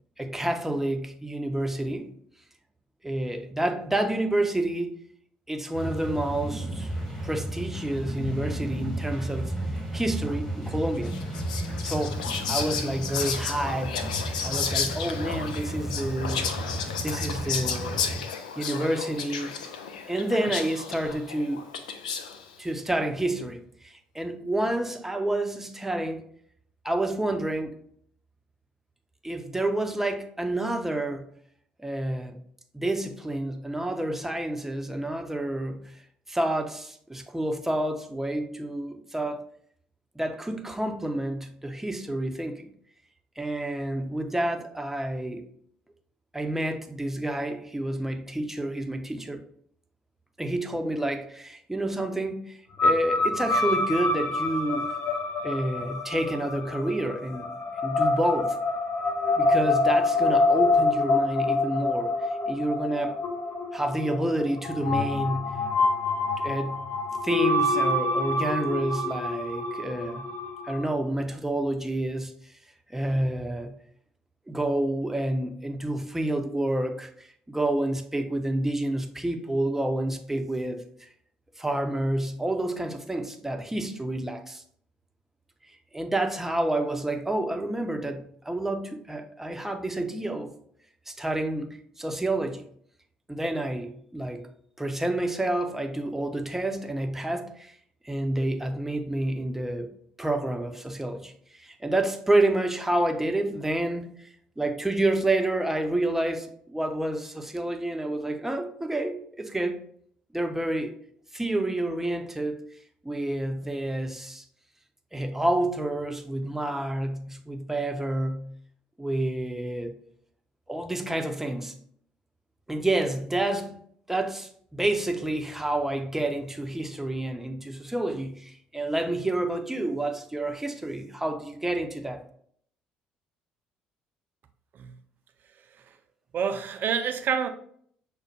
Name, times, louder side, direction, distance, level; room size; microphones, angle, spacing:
voice 1, 0.2-2.1 3.0-5.0 5.5-6.9 7.2-11.1 11.8-12.2 12.5-16.5 17.0-18.3 18.6-19.5 20.1-21.6 22.6-26.2 26.8-27.7 29.2-31.3 31.8-32.4 32.7-36.0 36.3-39.5 40.2-42.7 43.4-45.4 46.3-49.4 50.4-54.9 55.4-57.5 57.8-58.6 59.4-63.1 63.7-65.7 66.4-66.8 67.2-70.3 70.6-72.5 72.9-73.8 74.5-81.1 81.6-84.6 85.7-90.5 91.1-92.6 93.3-94.4 94.8-97.8 98.0-99.9 100.2-104.3 104.6-109.8 110.3-111.0 111.3-112.7 113.0-114.4 115.1-118.5 119.0-120.0 120.7-121.8 122.7-123.8 124.1-132.2, right 1 dB, 10° right, 0.6 m, -29 dB
sound 1, 5.7-18.2, right 1 dB, 20° left, 1.5 m, -33 dB
Whispering, 11.0-22.5, left 6 dB, 85° left, 0.3 m, -33 dB
sound 2, 52.8-70.9, left 2 dB, 45° left, 0.6 m, -26 dB
voice 2, 136.3-137.5, right 7 dB, 50° right, 0.5 m, -28 dB
6.2 x 2.1 x 2.7 m
hypercardioid pair, 55°, 4 cm